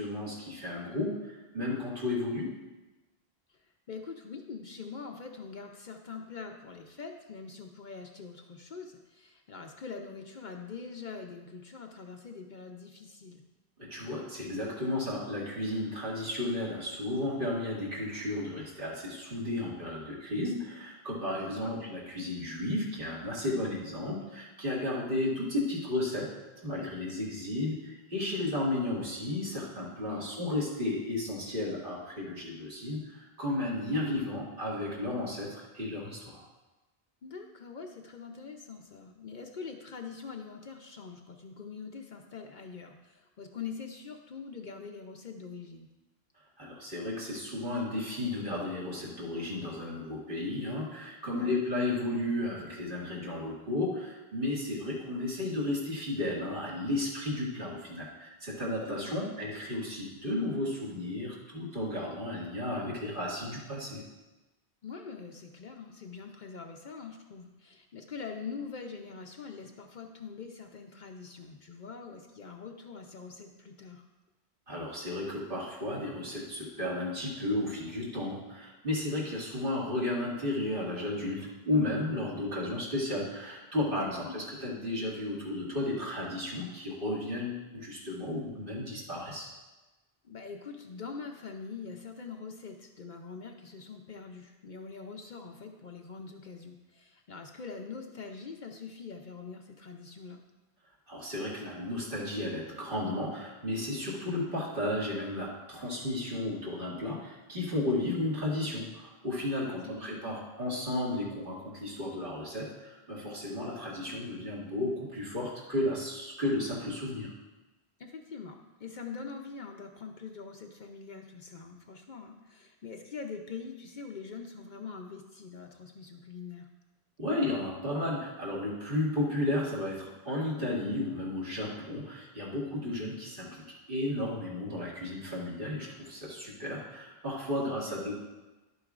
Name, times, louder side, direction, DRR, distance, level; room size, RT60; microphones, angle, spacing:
voice 1, 0.0-2.5 13.8-26.3 26.5-36.5 46.6-64.0 74.7-89.5 101.1-117.3 127.2-138.2, left 1 dB, 60° right, -5 dB, 2.2 m, -33 dB
voice 2, 3.5-13.4 21.3-21.8 30.1-30.3 37.2-45.9 51.3-51.6 58.8-59.3 64.8-74.0 83.9-84.4 90.2-100.4 109.6-110.0 118.0-126.7 137.8-138.0, left 5 dB, 55° left, 3 dB, 0.7 m, -44 dB
11.0 x 8.4 x 2.4 m, 1.1 s
omnidirectional pair, 1.0 m